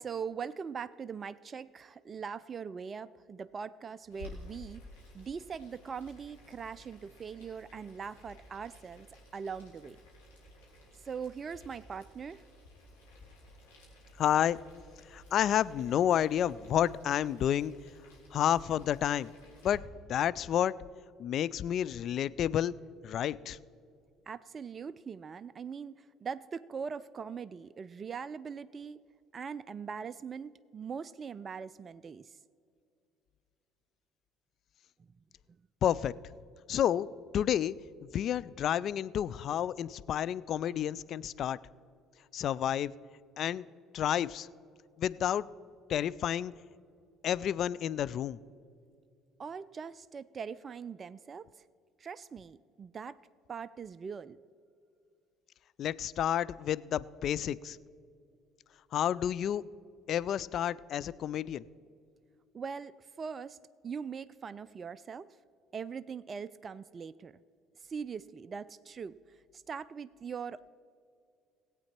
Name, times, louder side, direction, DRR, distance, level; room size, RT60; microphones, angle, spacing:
voice 1, 0.0-4.8 5.1-9.1 9.3-10.0 11.0-12.4 24.3-29.0 29.3-32.4 49.4-51.5 52.0-53.2 53.5-54.4 62.5-63.6 63.8-65.3 65.7-67.4 67.8-69.2 69.5-70.7, right 6 dB, 40° right, 15 dB, 0.3 m, -41 dB
Boiling, 4.1-19.8, left 1 dB, 80° left, 3.1 m, -54 dB
voice 2, 14.2-14.6 15.1-17.7 18.3-19.3 19.6-19.8 20.1-20.7 21.2-22.7 23.0-23.6 35.8-36.1 36.7-37.1 37.3-37.7 38.1-41.6 42.3-42.9 43.4-43.6 43.9-44.5 45.0-45.4 45.9-46.5 47.2-48.4 55.8-57.8 58.9-59.6 60.1-61.6, left 10 dB, 55° left, 18 dB, 0.3 m, -30 dB
18.5 x 8.3 x 4.4 m, 2.4 s
hypercardioid pair, 60°, 0 cm